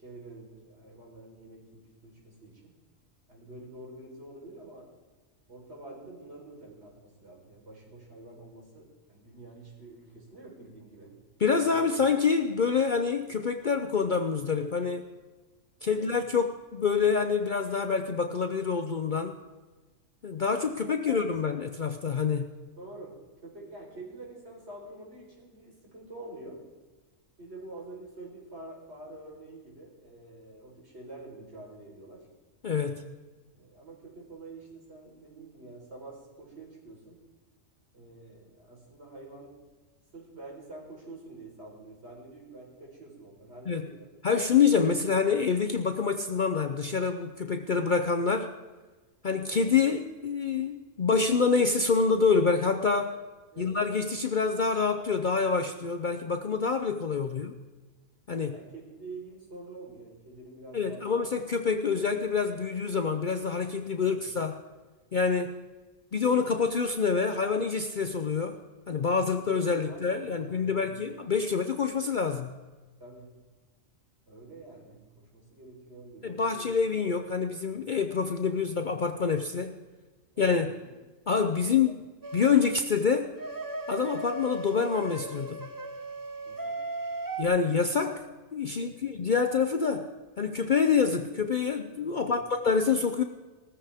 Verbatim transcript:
çevrelerimiz, hayvanların yemek yiyip su içmesi için. Yani böyle bir organize olabilir ama orta vadede bunların da tabii kalkması lazım. Yani başıboş hayvan olması yani dünyanın hiçbir ülkesinde yok bildiğin gibi. Biraz abi sanki böyle hani köpekler bu konudan muzdarip. Hani kediler çok böyle hani biraz daha belki bakılabilir olduğundan daha çok köpek görüyorum ben etrafta hani. Doğru. Köpek yani kediler insan saldırmadığı için bir sıkıntı olmuyor. Bir de bu az önce söylediğim fare, fare örneği gibi e, o tip şeylerle mücadele ediyorlar. Evet. Ama köpek olayı işte sen dediğin gibi yani sabah koşuya çıkıyorsun. Ee, aslında hayvan sırf belki sen koşuyorsun diye saldırıyor. Zannediyor ki belki kaçıyorsun ondan. Hani evet. Hayır şunu diyeceğim mesela hani evdeki bakım açısından da dışarı köpekleri bırakanlar hani kedi başında neyse sonunda da öyle. Belki hatta yıllar geçtikçe biraz daha rahatlıyor, daha yavaşlıyor. Belki bakımı daha bile kolay oluyor. Hani yani evet ama mesela köpek özellikle biraz büyüdüğü zaman biraz da hareketli bir ırksa yani bir de onu kapatıyorsun eve hayvan iyice stres oluyor. Hani bazı ırklar özellikle yani günde belki beş kilometre koşması lazım. Tabii. Öyle yani. Koşması gerekiyor. E, bahçeli evin yok. Hani bizim ev profilinde biliyorsun tabii apartman hepsi. Yani abi bizim bir önceki sitede adam apartmanda Doberman besliyordu. Yani yasak. İşin diğer tarafı da hani köpeğe de yazık. Köpeği apartman dairesine sokuyor.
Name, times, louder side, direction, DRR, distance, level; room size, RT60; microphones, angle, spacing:
voice 1, 0.0-2.8 3.3-4.9 5.5-11.1 11.6-11.9 15.9-16.2 21.1-21.2 22.8-26.6 27.4-32.3 33.5-37.2 37.9-39.5 40.1-44.1 53.5-53.8 57.2-57.5 58.5-61.3 64.0-64.3 69.3-71.1 73.0-73.3 74.3-77.0 78.6-78.8 80.3-80.9 86.4-86.8 88.7-89.0 92.1-92.4, right 2 dB, 55° right, -2 dB, 4.5 m, -47 dB
voice 2, 11.4-15.1 15.8-19.3 20.2-22.5 32.6-33.1 43.7-43.8 44.2-48.5 49.2-53.2 53.6-57.5 58.3-58.6 60.7-64.6 65.1-65.5 66.1-68.6 68.9-72.5 76.2-79.7 80.4-80.7 81.3-82.0 82.3-83.3 83.9-85.7 87.4-88.2 88.5-90.1 90.4-93.2, left 5 dB, 45° left, 7 dB, 0.7 m, -26 dB
sound 1, 82.2-82.8 83.4-87.4, right 2 dB, 20° right, 0.7 m, -37 dB
19.0 x 13.5 x 3.5 m, 1.3 s
omnidirectional pair, 1.3 m